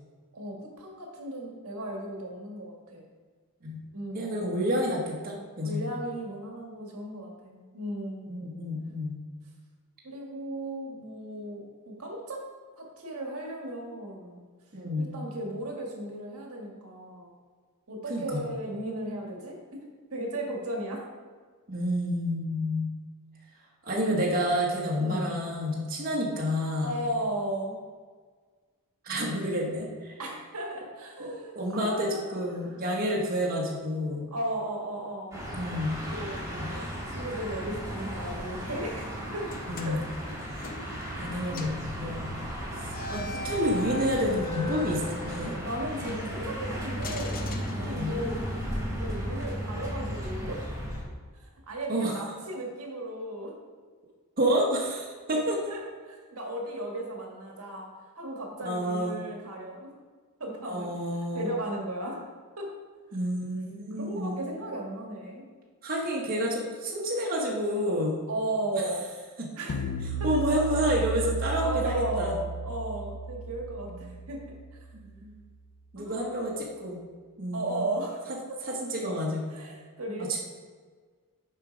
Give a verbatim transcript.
어, 쿠팡 같은 데는 내가 알기로도 없는 것 같아. 음. 야, 음, 그럼 올량이 낫겠다. 그지? 물량이 무난하고 좋은 것 같아. 음, 음, 음, 음. 그리고 뭐, 뭐 깜짝 파티를 하려면 일단 음. 걔 모르게 준비를 해야 되니까 그니까. 어떻게 유인을 해야 되지? 그게 제일 걱정이야. 음. 아니면 내가 걔네 음. 엄마랑 좀 친하니까, 어, 아, 모르겠네. 엄마한테 조금 양해를 구해가지고, 어, 어, 어, 어. 음, 또 친구들이 어디서 봤나, 뭐 이렇게. 음, 아니면 뭐, 아, 호텔로 유인해야 되는 방법이 있을까? 나는 지금 생각 중인데, 음, 뭐, 뭐 오늘 가져가지고, 아예 어, 그냥 납치 느낌으로, 어? 그러니까 어디 역에서 만나자 하고 갑자기 어, 문을 가려. 그런 다음에 어, 데려가는 거야. 그런 거밖에 음. 생각이 안 나네. 하긴 걔가 좀 순진해가지고, 어, 어, 뭐야, 뭐야, 이러면서 따라오긴 맞아. 하겠다. 어, 되게 귀여울 것 같아. 음. 누구 한 명은 찍고, 어, 음, 어. 사, 사진 찍어가지고. 또 아, 릴,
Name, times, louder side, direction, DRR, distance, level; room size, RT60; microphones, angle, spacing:
voice 1, 0.3-3.1 3.9-4.3 5.6-8.3 10.0-12.4 12.7-14.4 15.0-17.3 17.9-19.8 20.1-21.0 25.0-25.4 26.8-27.8 30.2-32.7 34.3-35.4 36.1-39.5 39.8-40.0 41.4-42.2 45.6-48.4 48.9-50.7 51.4-53.5 55.7-55.8 56.1-57.9 58.2-59.9 60.4-60.9 61.3-62.2 62.6-62.7 64.0-65.4 68.3-69.0 69.6-69.8 70.2-70.6 71.1-74.8 76.0-76.5 77.5-78.2 79.5-80.4, right 1 dB, 70° right, 0 dB, 1.5 m, -36 dB
voice 2, 4.1-5.8 8.3-9.2 14.7-15.1 18.1-18.4 21.7-22.9 23.8-26.9 29.0-30.2 31.2-34.2 35.5-36.0 36.5-36.7 39.7-40.0 41.2-42.3 42.7-45.5 47.8-48.1 51.9-52.2 54.4-55.6 58.6-59.2 60.6-61.5 63.1-64.4 65.8-68.2 68.8-68.9 69.4-69.5 70.2-72.3 74.0-74.1 75.0-75.4 75.9-77.0 77.4-77.9 78.6-79.4 80.2-80.4, equal, 40° right, -3 dB, 1.2 m, -29 dB
City ambience light traffic man running by, 35.3-51.0, equal, 15° right, 1.9 m, -35 dB
sound 1, 39.4-41.3 41.5-41.9 42.9-46.1 47.0-48.4, left 2 dB, 40° left, 0.8 m, -39 dB
sound 2, 69.7-75.0, right 3 dB, 75° left, 0.5 m, -34 dB
7.4 x 4.8 x 5.1 m, 1.5 s
head